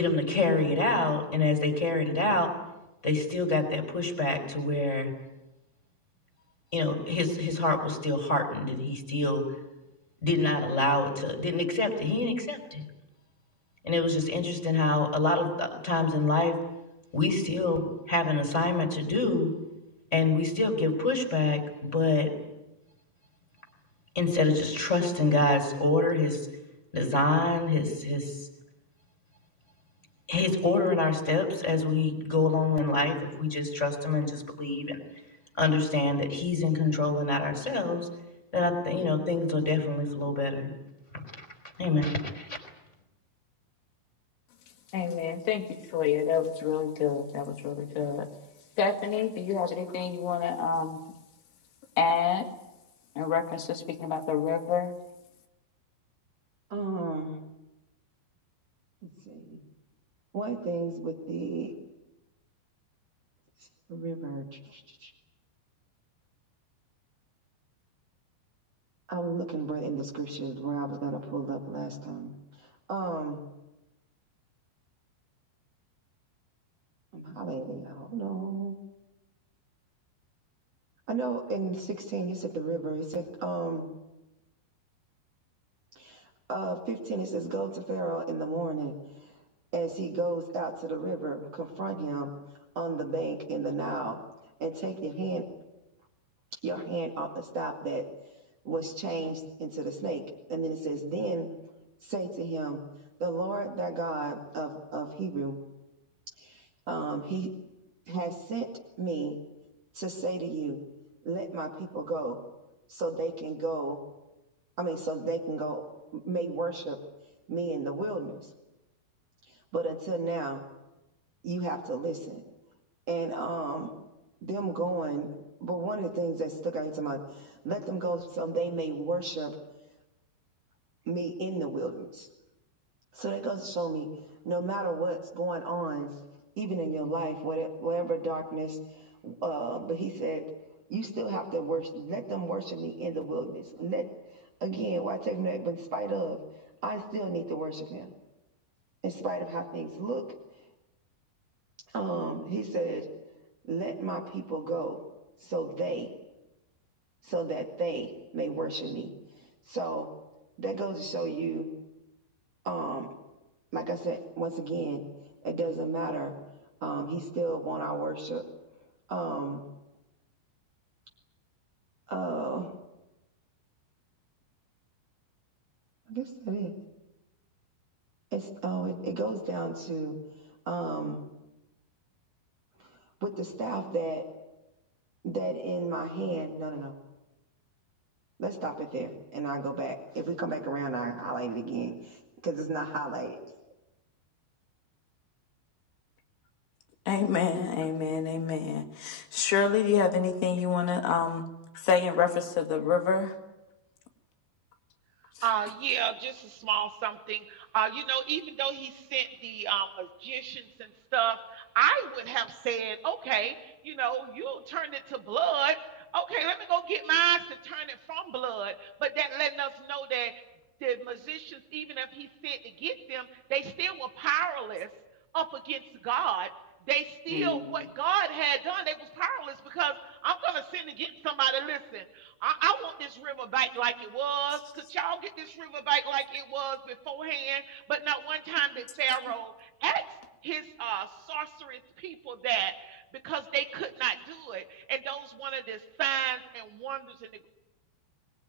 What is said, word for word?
them to carry it out, and as they carried it out, they still got that pushback to where, you know, his his heart was still hardened, and he still did not allow it to, didn't accept it. He didn't accept it. And it was just interesting how a lot of times in life, we still have an assignment to do, and we still give pushback, but instead of just trusting God's order, his design, his his his order in our steps as we go along in life, if we just trust him and just believe and understand that he's in control and not ourselves, then I think, you know, things will definitely flow better. Amen. Amen. Thank you, Toya. That was really good. That was really good. Stephanie, do you have anything you want to um, add in reference to speaking about the river? Um, let's see. One of the things with the river, I was looking right in the scriptures where I was going to pull up last time. Um, Hallelujah. Hold on. I know in sixteen you said the river. It said um uh fifteen it says go to Pharaoh in the morning as he goes out to the river, confront him on the bank in the Nile, and take your hand your hand off the staff that was changed into the snake. And then it says, then say to him, the Lord thy God of, of Hebrew, Um, he has sent me to say to you, let my people go so they can go, I mean, so they can go, may worship me in the wilderness. But until now, you have to listen. And um, them going, but one of the things that stuck out into my, let them go so they may worship me in the wilderness. So that goes to show me, no matter what's going on, even in your life, whatever, whatever darkness, uh, but he said, you still have to worship, let them worship me in the wilderness. Let, again, why take me, but in spite of, I still need to worship him. In spite of how things look, um, he said, let my people go so they, so that they may worship me. So that goes to show you, um, like I said, once again, it doesn't matter. Um, he still want our worship. Um, uh, I guess that is. It's, oh, it, it goes down to um, with the staff that that in my hand. No, no, no. Let's stop it there, and I'll go back. If we come back around, I'll highlight it again because it's not highlighted. Amen, amen, amen. Shirley, do you have anything you want to um, say in reference to the river? Uh, yeah, just a small something. Uh, you know, even though he sent the um, magicians and stuff, I would have said, okay, you know, you'll turn it to blood. Okay, let me go get mine to turn it from blood. But that letting us know that the magicians, even if he sent to get them, they still were powerless up against God. They still, what God had done, they was powerless because I'm going to sin against somebody. Listen, I, I want this river back like it was. Could y'all get this river back like it was beforehand? But not one time did Pharaoh ask his uh, sorceress people that because they could not do it. And those one of the signs and wonders and the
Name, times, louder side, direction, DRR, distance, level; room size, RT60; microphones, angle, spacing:
voice 1, 0.0-2.5 3.0-5.1 6.7-9.4 10.2-12.8 13.8-16.6 17.1-19.5 20.1-22.3 24.1-26.5 26.9-28.4 30.3-35.0 35.5-38.1 38.5-40.7 41.4-41.5 41.8-42.6, left 3 dB, 15° left, 6 dB, 3.8 m, -26 dB
voice 2, 44.9-48.3 48.8-51.0 52.0-52.5 53.2-54.9 197.1-201.4 201.8-203.4 227.3-227.6, left 7 dB, 85° left, 5 dB, 4.6 m, -28 dB
voice 3, 56.7-57.4 59.0-59.6 60.3-61.7 63.9-65.1 69.1-72.3 72.6-73.4 77.1-78.8 81.1-83.9 86.0-89.3 89.7-92.3 92.8-94.2 94.6-95.5 96.6-98.1 98.6-100.2 100.5-101.5 102.0-102.8 103.2-105.6 106.4-107.5 108.1-108.7 109.0-109.4 109.9-110.8 111.2-112.4 112.9-114.0 114.8-115.8 116.1-117.0 117.5-118.5 119.5-120.6 121.4-122.4 123.1-123.9 124.4-125.3 125.6-129.5 131.1-132.3 133.1-134.1 134.4-136.1 136.6-140.5 140.9-144.1 144.4-146.4 146.8-148.1 149.0-150.3 151.9-153.1 153.6-155.0 155.4-156.1 157.2-159.1 159.3-160.1 160.6-161.7 162.6-163.1 163.7-165.0 165.4-166.3 166.8-168.4 169.1-169.6 172.1-172.7 176.1-176.8 178.3-180.2 180.7-181.2 182.8-184.3 185.2-186.9 188.4-193.4, right 3 dB, 45° right, 2 dB, 2.6 m, -33 dB
voice 4, 205.4-220.4 220.8-224.9 225.3-226.5 226.9-240.0 240.4-247.5, right 10 dB, 80° right, 9 dB, 3.6 m, -31 dB
24.5 x 21.5 x 9.6 m, 0.97 s
omnidirectional pair, 5.4 m